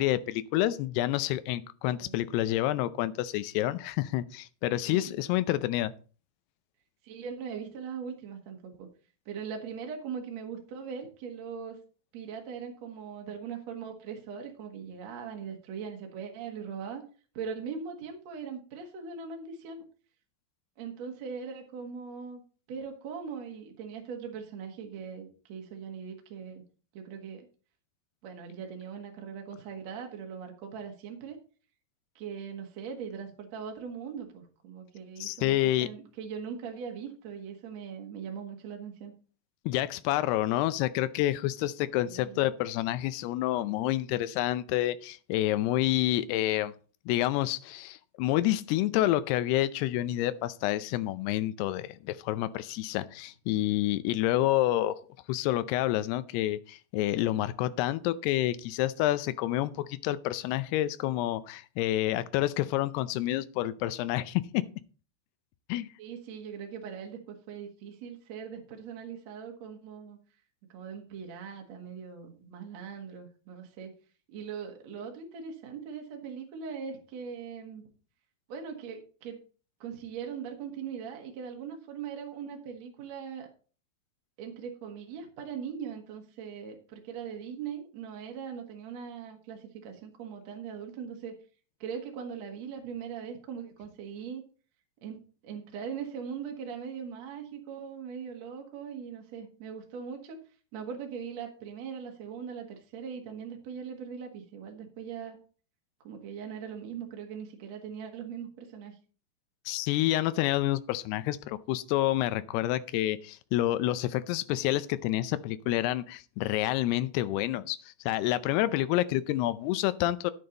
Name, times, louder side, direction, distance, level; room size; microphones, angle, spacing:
voice 1, 0.0-5.9 35.2-35.9 39.7-46.7 47.1-55.0 55.3-64.6 65.7-65.9 109.7-120.3, left 14 dB, 80° left, 2.6 m, -28 dB
voice 2, 7.0-8.9 9.3-11.8 12.1-17.0 17.3-19.8 20.8-22.4 22.7-26.6 26.9-27.5 28.2-31.4 32.2-39.1 42.0-42.4 66.0-70.2 70.7-73.9 74.3-77.9 78.5-79.4 79.8-83.5 84.4-91.4 91.8-94.4 95.0-100.4 100.7-105.4 106.0-109.0, right 6 dB, 55° right, 2.2 m, -40 dB
10.5 x 8.8 x 4.0 m
omnidirectional pair, 4.9 m